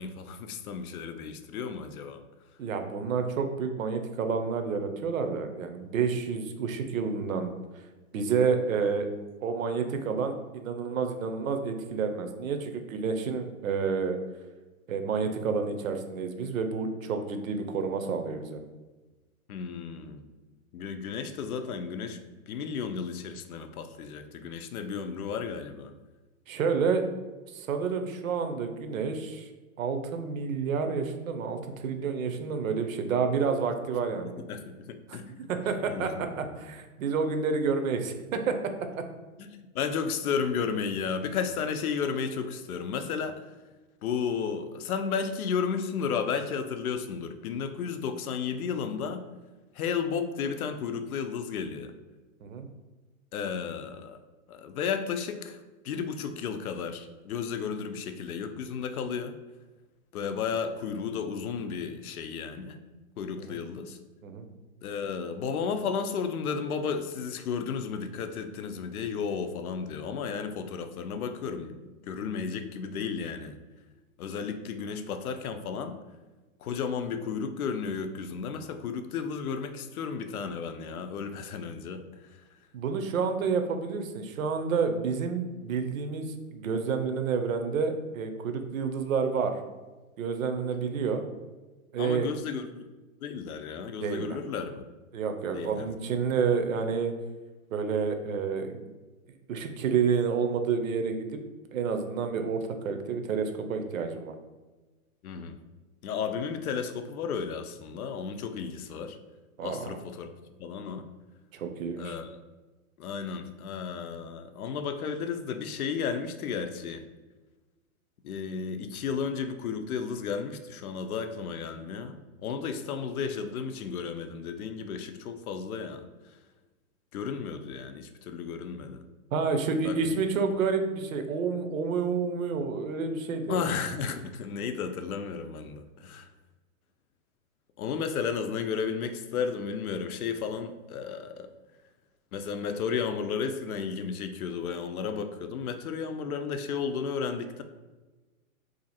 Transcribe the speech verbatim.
falan fistan bir şeyleri değiştiriyor mu acaba? Ya bunlar çok büyük manyetik alanlar yaratıyorlar da yani beş yüz ışık yılından bize e, o manyetik alan inanılmaz inanılmaz etkilenmez. Niye? Çünkü güneşin e, e, manyetik alanı içerisindeyiz biz ve bu çok ciddi bir koruma sağlıyor bize. Hmm. Gü- Güneş de zaten güneş bir milyon yıl içerisinde mi patlayacaktı? Güneşin de bir ömrü var galiba. Şöyle sanırım şu anda güneş altı milyar yaşında mı altı trilyon yaşında mı öyle bir şey. Daha biraz vakti var yani. Biz o günleri görmeyiz. Ben çok istiyorum görmeyi ya. Birkaç tane şeyi görmeyi çok istiyorum. Mesela bu sen belki görmüşsündür ha, belki hatırlıyorsundur. bin dokuz yüz doksan yedi yılında Hale-Bopp diye bir tane kuyruklu yıldız geliyor. Hı hı. Ee, ve yaklaşık bir buçuk yıl kadar gözle görülür bir şekilde gökyüzünde kalıyor. Böyle bayağı kuyruğu da uzun bir şey yani. Hı Kuyruklu hı. yıldız. Hı hı. Ee, babama falan sordum, dedim baba siz hiç gördünüz mü, dikkat ettiniz mi diye. Yo falan diyor ama yani fotoğraflarına bakıyorum. Görülmeyecek gibi değil yani. Özellikle güneş batarken falan kocaman bir kuyruk görünüyor gökyüzünde. Mesela kuyruklu yıldız görmek istiyorum bir tane ben ya, ölmeden önce. Bunu şu anda yapabilirsin. Şu anda bizim bildiğimiz gözlemlenen evrende e, kuyruklu yıldızlar var. Gözlemlenebiliyor. Ama E, gözle görülür değiller ya. Gözle Değiller. görülürler mi? Yok yok. Değiller. Onun için e, yani böyle e, ışık kirliliğinin olmadığı bir yere gidip en azından bir orta kalite bir teleskopa ihtiyacım var. Hı hı. Ya abimin bir teleskopu var öyle aslında. Onun çok ilgisi var. Aa, Astrofotoğrafçı falan o. çok Ee, iyiymiş. aynen. Ee, onunla bakabiliriz de bir şeyi gelmişti gerçi. Ee, iki yıl önce bir kuyruklu yıldız gelmişti. Şu an adı aklıma gelmiyor. Onu da İstanbul'da yaşadığım için göremedim. Dediğin gibi ışık çok fazla ya. Görünmüyordu yani. Hiçbir türlü görünmedi. Ha şu i- Bak. ismi çok garip bir şey. Om, omu, omu, öyle bir şeydi. Neydi hatırlamıyorum ben de. Onu mesela en azından görebilmek isterdim, bilmiyorum. Şey falan eee, mesela meteor yağmurları eskiden ilgimi çekiyordu, baya onlara bakıyordum. Meteor yağmurlarının da şey olduğunu öğrendikten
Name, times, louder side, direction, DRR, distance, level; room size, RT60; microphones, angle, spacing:
voice 1, 0.0-2.2 19.5-20.2 20.7-22.2 22.5-25.9 34.2-35.3 35.7-36.5 39.4-43.4 44.0-49.2 49.7-51.9 53.3-54.2 54.5-55.6 55.8-59.3 60.1-62.8 63.2-64.0 64.8-71.8 72.1-73.6 74.2-76.0 76.6-82.0 82.3-82.4 92.0-92.9 93.2-94.9 95.5-95.9 105.2-105.6 106.0-109.2 109.6-110.3 110.6-111.0 112.0-112.3 113.0-117.0 118.2-126.0 127.1-129.0 129.8-130.2 133.5-136.3 137.8-141.5 142.3-147.6, left 6 dB, 85° left, 8 dB, 0.6 m, -33 dB
voice 2, 2.6-7.5 8.1-9.1 9.4-14.2 14.9-18.6 26.5-27.0 27.5-29.5 29.8-34.4 35.1-35.2 35.5-36.1 36.4-38.5 52.4-52.7 63.4-63.6 64.2-64.5 82.7-89.6 90.2-91.2 91.9-92.3 94.0-94.4 95.1-97.1 97.7-98.9 99.5-101.4 101.7-104.3 109.6-109.9 111.5-112.1 129.3-133.6, right 5 dB, 70° right, 7 dB, 0.6 m, -29 dB
2.8 x 2.5 x 4.0 m, 1.2 s
hypercardioid pair, 180°, 42 cm